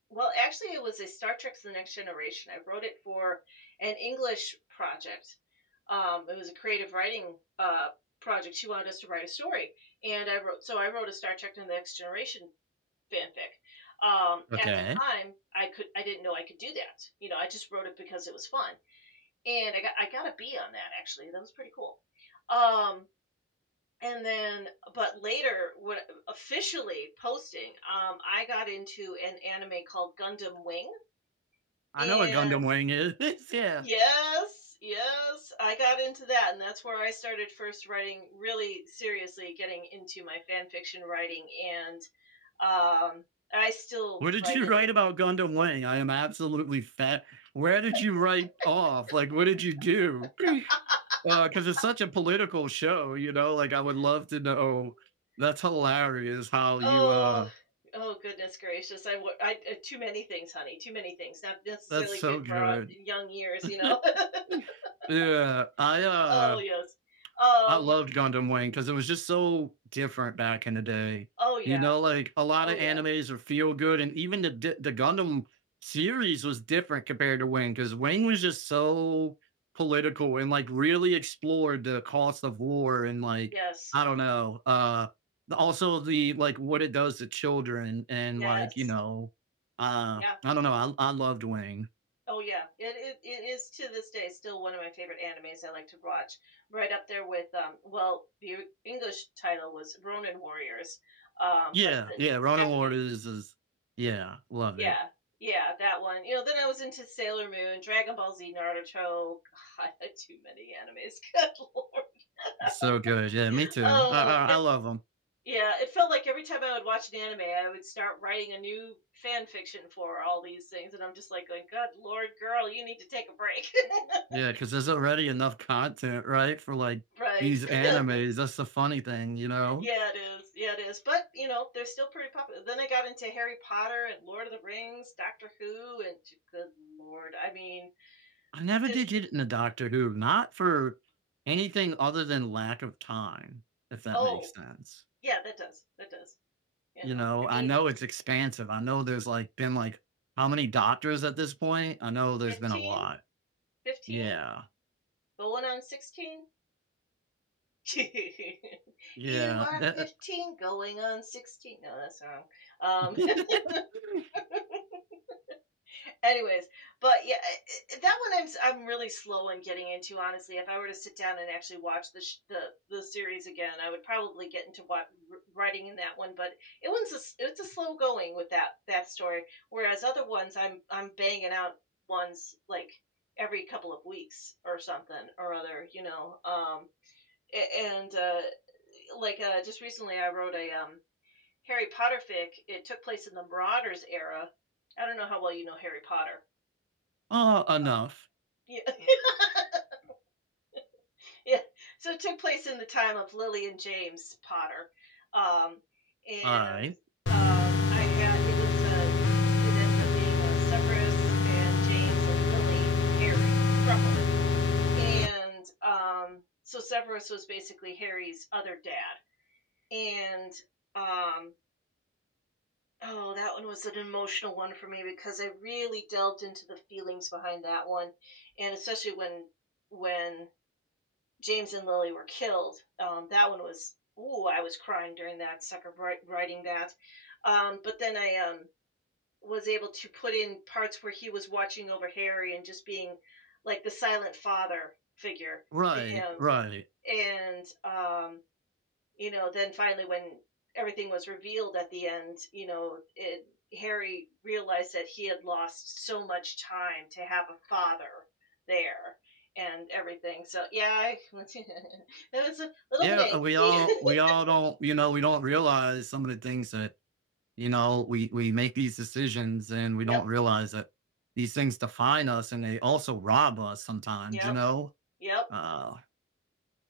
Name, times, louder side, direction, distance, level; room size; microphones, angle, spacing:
voice 1, 0.1-5.3 5.9-7.9 8.2-9.7 10.0-12.5 13.1-18.8 19.4-21.9 22.5-23.0 24.0-31.0 32.0-32.6 33.8-34.6 34.8-42.0 42.6-43.2 43.5-44.9 47.9-48.0 50.4-51.4 56.8-57.5 57.9-64.4 66.3-66.8 67.4-67.9 71.4-71.9 72.6-73.0 83.5-83.9 88.4-88.7 90.2-90.3 92.3-96.3 96.7-101.0 101.4-102.2 102.6-102.9 104.8-105.1 105.4-112.0 112.4-112.9 113.5-114.6 115.5-124.4 127.2-128.2 129.8-136.1 136.5-137.9 138.9-139.0 144.1-144.5 145.2-145.7 146.1-146.2 147.0-147.7 152.5-153.1 153.9-154.4 155.4-156.4 157.9-163.8 164.3-165.0 165.9-181.7 182.1-182.9 183.4-186.9 187.5-188.5 189.1-191.0 191.7-194.5 195.0-196.4 198.7-199.8 201.2-205.8 206.3-206.8 207.3-213.5 213.8-214.1 215.0-216.4 216.7-219.2 219.9-220.6 220.9-221.5 223.0-229.4 229.9-230.5 231.4-233.9 234.2-238.7 239.4-244.9 245.2-245.6 245.9-246.4 247.0-248.4 249.2-250.4 250.7-253.4 253.7-258.2 258.7-259.1 259.6-264.2 270.0-270.2 274.3-274.6 275.2-275.5, equal, 45° left, 2.0 m, -32 dB
voice 2, 14.6-15.0 31.9-33.9 44.2-50.7 51.2-54.9 55.4-57.5 61.9-62.9 63.6-63.9 64.5-64.6 65.1-66.6 67.7-71.3 71.7-75.4 75.8-79.3 79.8-83.5 83.9-85.1 85.5-89.3 89.8-91.9 101.7-103.4 104.0-104.9 112.8-115.0 124.3-127.0 127.4-129.9 138.5-140.9 141.5-143.6 143.9-144.4 144.9-145.0 147.0-150.0 150.4-153.2 154.1-154.6 159.2-160.1 163.2-163.4 164.0-164.2 197.3-198.2 206.4-206.9 245.7-246.8 263.0-266.9 267.6-270.8 271.4-274.9 275.5-276.0, right 5 dB, 80° right, 0.4 m, -28 dB
sound 1, 207.3-215.3, left 4 dB, 75° left, 0.7 m, -25 dB
3.7 x 2.7 x 3.0 m
head